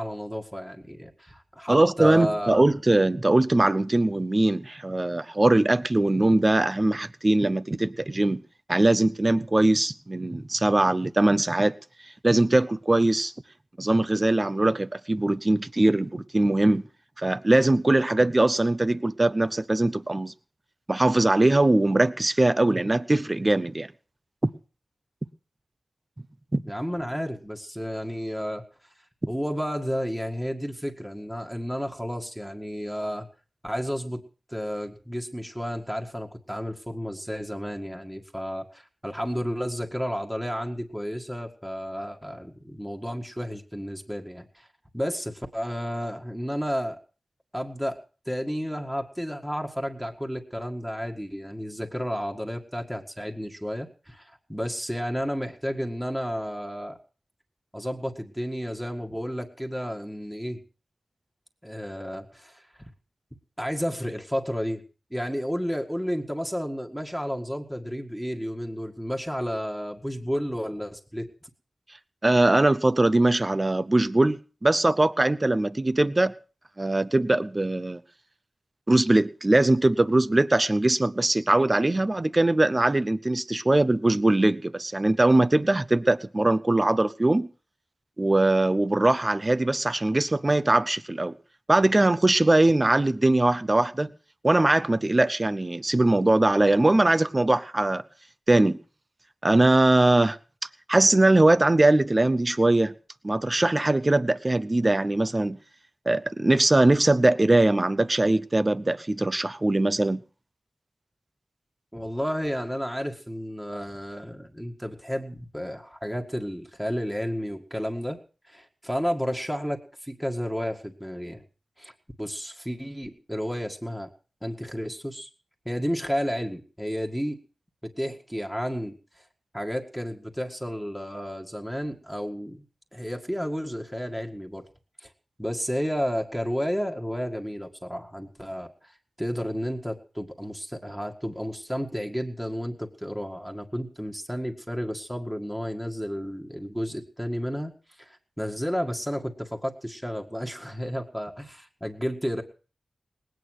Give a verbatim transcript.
على نضافة يعني خلاص تمام. انت حتى قلت انت قلت معلومتين مهمين، ح- حوار الاكل والنوم ده اهم حاجتين لما تيجي تبدا جيم. يعني لازم تنام كويس من سبع لثمان ساعات، لازم تاكل كويس. النظام الغذائي اللي عامله لك هيبقى فيه بروتين كتير، البروتين مهم. فلازم كل الحاجات دي اصلا انت دي قلتها بنفسك، لازم تبقى مز- محافظ عليها ومركز فيها قوي لانها بتفرق جامد يعني. يا عم انا عارف، بس يعني آه، هو بقى ده يعني هي دي الفكرة، ان ان انا خلاص يعني آه، عايز اظبط آه، جسمي شوية. انت عارف انا كنت عامل فورمة ازاي زمان يعني، ف فالحمد لله الذاكرة العضلية عندي كويسة، فالموضوع مش وحش بالنسبة لي يعني. بس ف ان انا ابدا تاني، هبتدي هعرف ارجع كل الكلام ده عادي يعني. الذاكرة العضلية بتاعتي هتساعدني شوية. بس يعني انا محتاج ان انا اظبط الدنيا زي ما بقول لك كده، ان ايه آه عايز افرق الفترة دي يعني. قول لي قول لي انت مثلا ماشي على نظام تدريب ايه اليومين دول؟ ماشي على بوش بول ولا سبليت؟ آه، انا الفتره دي ماشي على بوش بول، بس اتوقع انت لما تيجي تبدا هتبدا بروس بليت. لازم تبدا بروس بليت عشان جسمك بس يتعود عليها، بعد كده نبدا نعلي الانتنستي شويه بالبوش بول ليج. بس يعني انت اول ما تبدا هتبدا تتمرن كل عضله في يوم و- وبالراحه على الهادي، بس عشان جسمك ما يتعبش في الاول. بعد كده هنخش بقى ايه، نعلي الدنيا واحده واحده، وانا معاك ما تقلقش يعني. سيب الموضوع ده عليا. المهم انا عايزك في موضوع آه، تاني. انا حاسس ان أنا الهوايات عندي قلت الايام دي شويه. ما ترشح لي حاجه كده ابدا فيها جديده يعني؟ مثلا آه، نفسي نفسي ابدا قرايه. ما عندكش اي كتاب ابدا فيه ترشحه لي مثلا؟ والله يعني انا عارف ان آه، انت بتحب حاجات الخيال العلمي والكلام ده، فانا برشح لك في كذا رواية في دماغي يعني. بص، في رواية اسمها أنتي خريستوس. هي دي مش خيال علمي، هي دي بتحكي عن حاجات كانت بتحصل آه، زمان، أو هي فيها جزء خيال علمي برضه. بس هي كرواية، رواية جميلة بصراحة. أنت تقدر إن أنت تبقى مست... هتبقى مستمتع جدا وأنت بتقراها. أنا كنت مستني بفارغ الصبر إن هو ينزل الجزء التاني منها. نزلها، بس أنا كنت فقدت الشغف بقى شوية، فأجلت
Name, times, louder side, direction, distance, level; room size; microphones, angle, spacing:
voice 1, 0.0-2.6 26.7-28.6 29.3-33.3 33.6-34.2 34.5-44.7 44.9-47.0 47.5-48.0 48.3-57.0 57.7-60.6 61.6-62.9 63.6-64.8 65.1-71.5 111.9-118.2 118.5-121.4 121.8-121.9 122.2-124.1 124.4-125.3 125.7-127.4 127.8-129.0 129.5-132.6 132.9-134.7 135.0-135.1 135.4-147.7 148.0-152.4, equal, ahead, 1.8 m, -32 dB
voice 2, 1.7-8.4 8.7-11.7 12.2-13.3 13.8-16.8 17.2-20.3 20.9-23.9 26.5-26.6 72.2-76.3 76.8-78.0 78.9-87.5 88.2-91.3 91.7-94.1 94.4-98.0 98.5-98.8 99.4-100.4 100.9-102.9 103.2-105.6 106.1-110.2, right 2 dB, 30° right, 0.8 m, -21 dB
19.0 x 9.2 x 6.4 m
wide cardioid pair, 70°, 0 cm